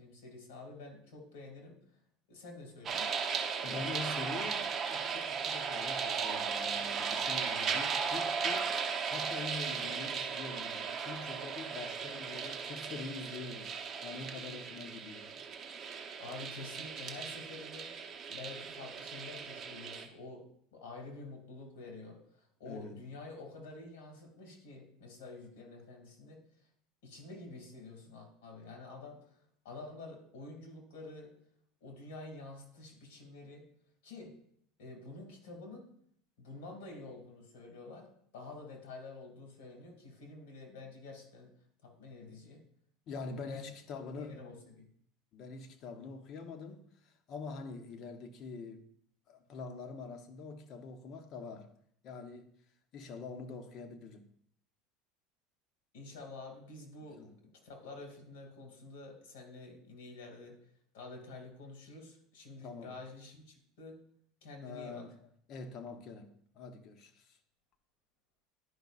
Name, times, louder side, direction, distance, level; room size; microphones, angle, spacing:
voice 1, 0.0-1.7 2.3-3.1 16.2-17.9 18.3-20.4 20.7-26.4 27.0-29.4 29.6-31.3 31.8-33.7 34.0-34.3 34.8-35.9 36.4-38.1 38.3-41.5 41.8-42.6 43.2-43.7 44.1-44.9 55.9-57.2 57.6-60.6 60.9-64.0 64.4-65.1, left 3 dB, 85° left, 2.2 m, -48 dB
sound 1, 2.9-20.1, right 6 dB, 30° right, 0.8 m, -36 dB
voice 2, 3.6-15.3 22.6-22.9 43.1-44.4 45.3-48.8 49.3-51.7 52.0-52.5 52.9-54.3 57.2-57.3 62.6-62.9 64.6-65.1 65.5-67.4, left 4 dB, 45° left, 0.9 m, -45 dB
11.0 x 5.2 x 2.4 m
supercardioid pair, 125°, 0 cm